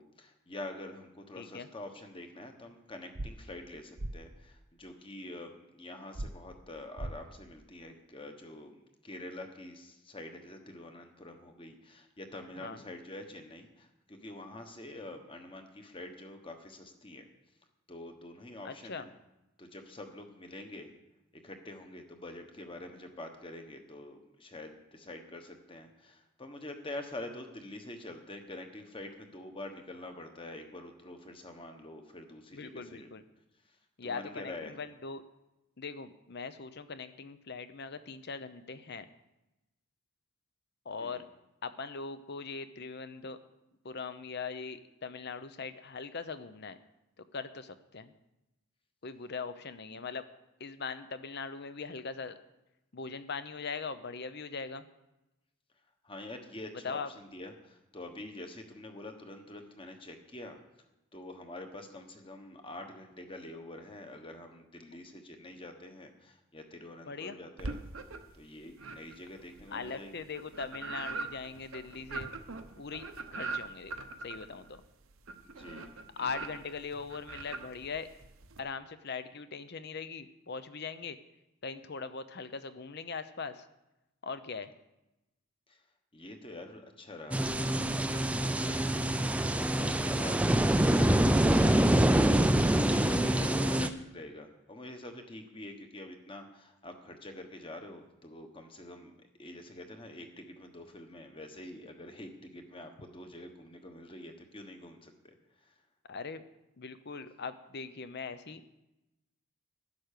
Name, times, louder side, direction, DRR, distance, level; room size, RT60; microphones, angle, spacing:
voice 1, 0.0-17.3 17.9-19.1 19.6-20.9 21.4-33.1 33.7-33.8 34.0-34.7 41.0-41.2 56.0-60.6 61.1-67.9 68.3-70.1 75.4-75.9 85.7-85.8 86.1-92.7 93.3-105.3 105.6-105.7, left 1 dB, 25° left, 5 dB, 1.2 m, -46 dB
voice 2, 1.4-1.7 12.6-12.8 18.6-19.1 32.5-33.2 34.0-35.2 35.8-39.1 40.8-41.2 41.6-43.4 43.8-46.8 47.3-48.1 49.0-50.3 50.6-52.4 52.9-54.8 56.8-57.1 67.1-67.4 69.7-72.3 72.8-73.9 74.2-74.8 76.2-78.1 78.6-81.2 81.6-83.7 84.2-84.7 92.9-93.5 106.1-106.4 106.8-108.6, left 5 dB, 50° left, 12 dB, 0.7 m, -40 dB
sound 1, 3.2-3.3 4.0-4.1 6.2-6.3 7.0-7.1, right 1 dB, 35° right, 0.7 m, -36 dB
sound 2, 67.6-68.4 68.8-78.6, right 3 dB, 70° right, 0.8 m, -42 dB
sound 3, 87.3-93.9, right 1 dB, 5° right, 0.4 m, -25 dB
10.5 x 10.5 x 6.7 m, 0.95 s
head